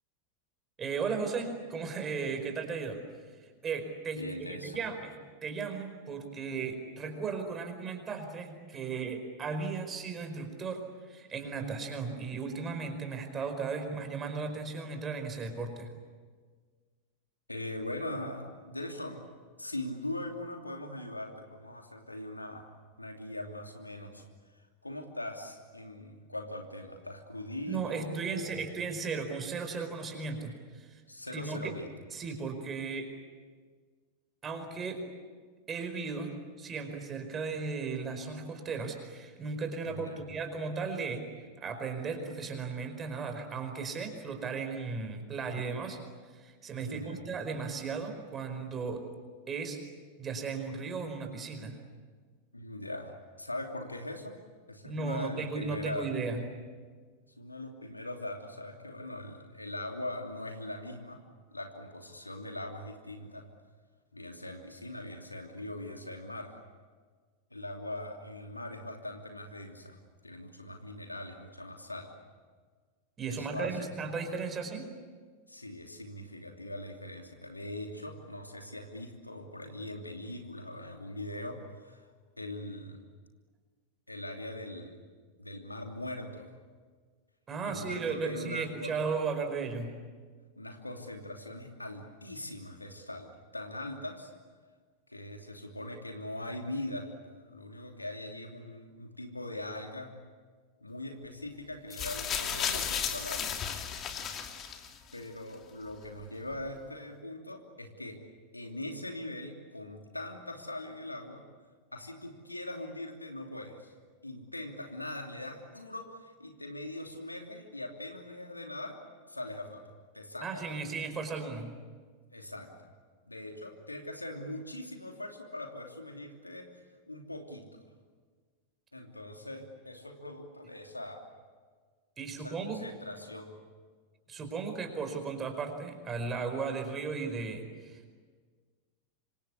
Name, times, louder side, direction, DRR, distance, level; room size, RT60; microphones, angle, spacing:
voice 1, 0.8-3.0 3.4-5.1 5.4-15.9 27.7-31.0 31.3-31.7 32.1-33.1 34.4-35.0 35.7-36.3 36.6-41.3 41.6-46.0 46.3-49.0 49.5-49.8 50.2-51.8 54.8-56.5 73.2-74.9 87.5-89.9 120.4-121.7 132.2-132.8 134.3-138.1, right 5 dB, 20° right, 6 dB, 5.0 m, -36 dB
voice 2, 4.2-4.8 17.5-19.2 19.6-22.7 23.0-24.2 24.8-28.6 31.1-31.9 39.8-40.2 46.8-47.2 52.5-54.3 54.7-56.1 57.4-61.2 61.5-63.5 64.1-66.5 67.5-70.0 70.2-72.1 73.3-73.9 75.5-82.1 82.4-83.0 84.1-85.0 85.4-86.5 87.5-88.9 90.5-94.3 95.1-100.1 100.8-103.6 105.1-108.2 108.5-111.4 111.9-113.9 114.2-119.0 119.3-119.8 120.1-120.7 122.3-122.7 123.2-126.7 127.1-127.8 128.9-131.2 132.3-133.5, left 1 dB, 85° left, 3 dB, 2.9 m, -41 dB
sound 1, 101.9-105.2 106.0-106.1, left 7 dB, 30° left, 2.8 m, -34 dB
26.5 x 25.0 x 8.6 m, 1.5 s
figure-of-eight pair, 90°, 0 cm